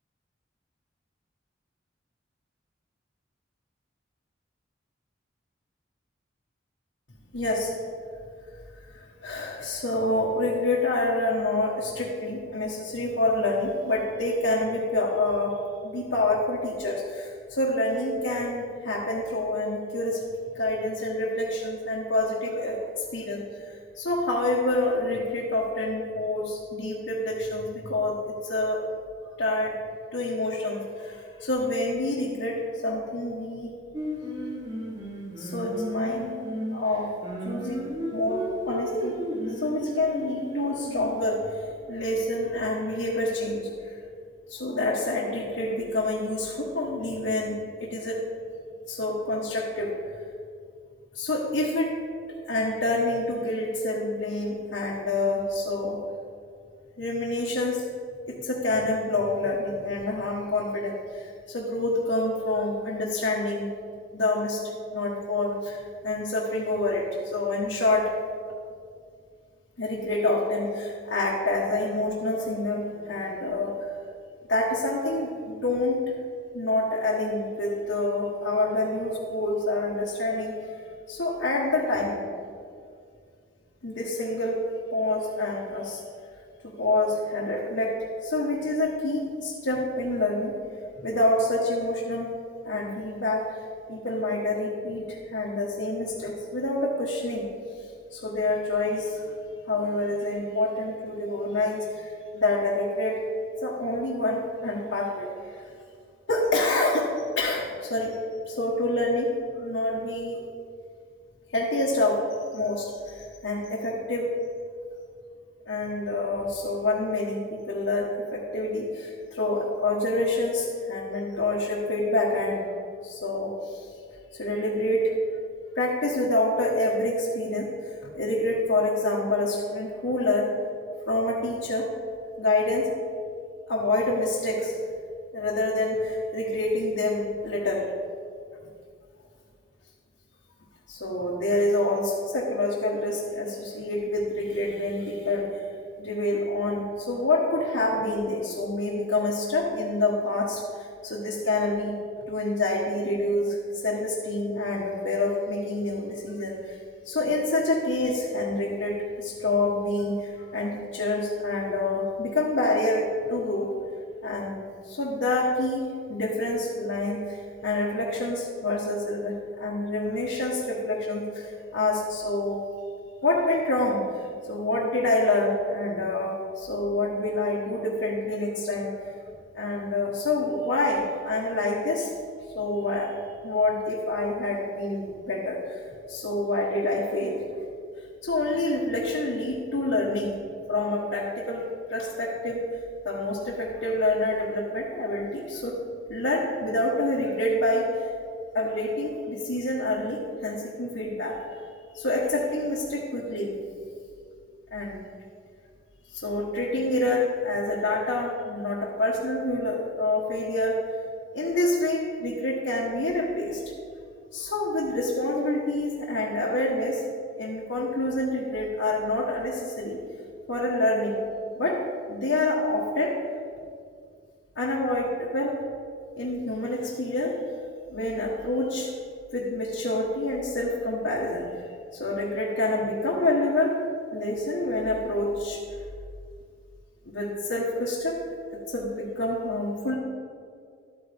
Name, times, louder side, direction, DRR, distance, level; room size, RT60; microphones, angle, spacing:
voice 1, 7.3-7.7 8.9-15.6 15.8-20.2 20.5-22.8 23.1-28.8 29.4-29.8 30.1-33.7 35.4-36.3 36.7-37.1 37.4-37.8 38.1-39.2 39.5-43.7 44.5-48.2 48.9-50.0 51.1-52.0 52.5-56.0 57.0-57.8 58.3-63.7 64.1-64.6 64.9-68.1 69.8-74.0 74.5-76.0 76.5-80.5 81.1-82.2 83.8-84.6 84.9-86.0 86.8-87.9 88.2-90.5 91.0-92.3 92.6-93.5 93.9-97.4 98.1-99.3 99.7-103.2 103.6-105.6 106.3-108.2 108.5-109.3 109.6-110.5 111.5-112.2 112.5-114.3 115.7-122.7 123.0-123.9 124.3-125.1 125.7-130.5 131.1-131.9 132.4-132.9 133.7-134.7 135.3-137.8 140.9-145.5 146.0-151.9 152.3-156.8 157.0-163.7 164.2-165.8 166.1-167.4 167.6-172.6 173.2-174.2 174.5-178.9 179.5-182.1 182.5-187.4 188.2-190.4 190.7-192.6 193.0-195.8 196.1-198.1 198.5-201.4 201.9-203.5 204.7-205.0 206.1-210.8 211.3-213.6 214.3-217.0 217.4-220.0 220.5-221.2 221.5-223.2 224.6-225.5 226.2-227.4 227.9-228.9 229.3-231.5 231.9-233.8 234.1-235.6 237.0-238.2 238.5-240.0, left 2 dB, 90° left, -5 dB, 1.3 m, -27 dB
Singing, 33.9-41.2, equal, 25° right, 2.8 m, -34 dB
12.5 x 8.7 x 3.5 m, 2.2 s
head